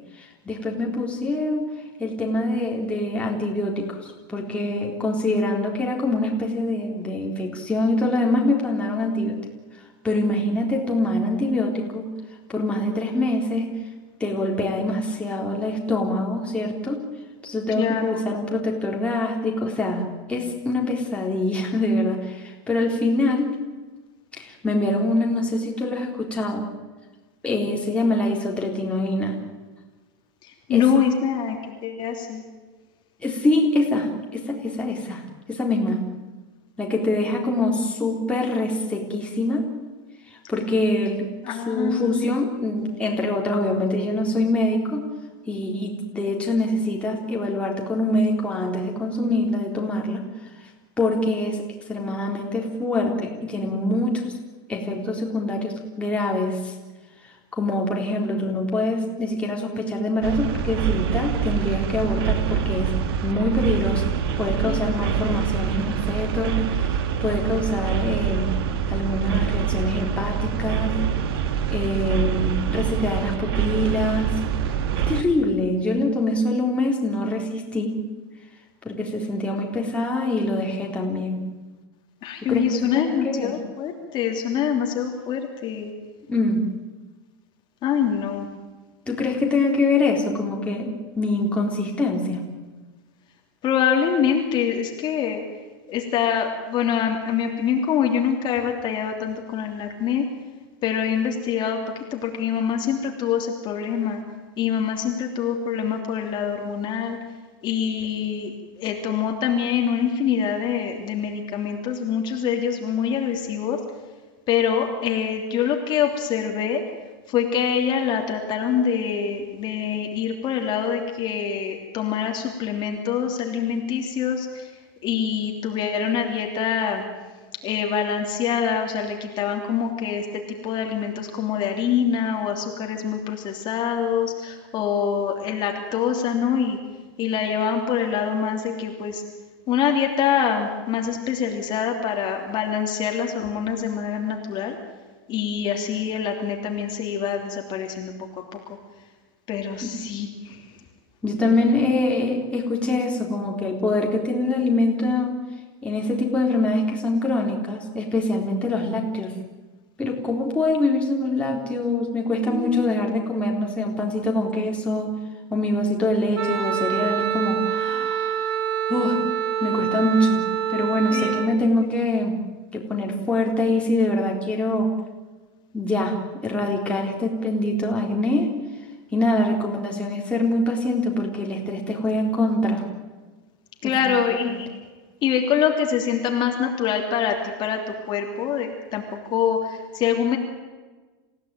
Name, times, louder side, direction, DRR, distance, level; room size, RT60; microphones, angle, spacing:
voice 1, 0.2-1.7 2.0-4.0 4.3-9.4 10.0-12.1 12.5-13.8 14.2-17.1 17.4-23.6 24.3-26.7 27.4-29.4 30.7-30.9 33.2-36.1 36.8-39.7 40.3-45.1 45.5-50.2 51.0-51.6 51.9-54.3 54.7-56.7 57.5-62.9 63.2-68.6 68.9-70.9 71.7-74.3 75.1-78.0 78.8-81.4 82.5-83.6 86.3-86.6 89.1-92.5 149.8-149.9 151.2-155.4 155.8-159.3 160.0-165.1 165.5-168.5 168.9-169.2 169.6-170.4 170.7-172.4 172.7-174.9 175.7-178.5 179.1-182.9 183.8-184.2 184.5-184.6, left 2 dB, 10° left, -1 dB, 3.9 m, -24 dB
voice 2, 17.7-18.2 30.4-31.6 31.8-32.4 41.4-42.4 42.8-42.9 64.7-64.8 82.2-85.9 87.8-88.5 93.6-95.4 95.9-100.2 100.8-104.2 104.6-107.2 107.6-113.8 114.5-116.8 117.3-124.7 125.0-127.0 127.6-136.8 137.2-139.2 139.7-144.8 145.3-148.1 149.5-150.6 162.5-162.8 171.1-171.4 183.8-184.7 185.2-189.0 189.3-190.4, left 8 dB, 35° left, 2 dB, 3.2 m, -25 dB
The Mines of Zarkon, 60.2-75.2, right 8 dB, 70° right, 2.0 m, -25 dB
Wind instrument woodwind instrument, 166.3-171.5, right 10 dB, 90° right, 4.1 m, -26 dB
27.5 x 16.0 x 9.2 m, 1.3 s
supercardioid pair, 140°, 13 cm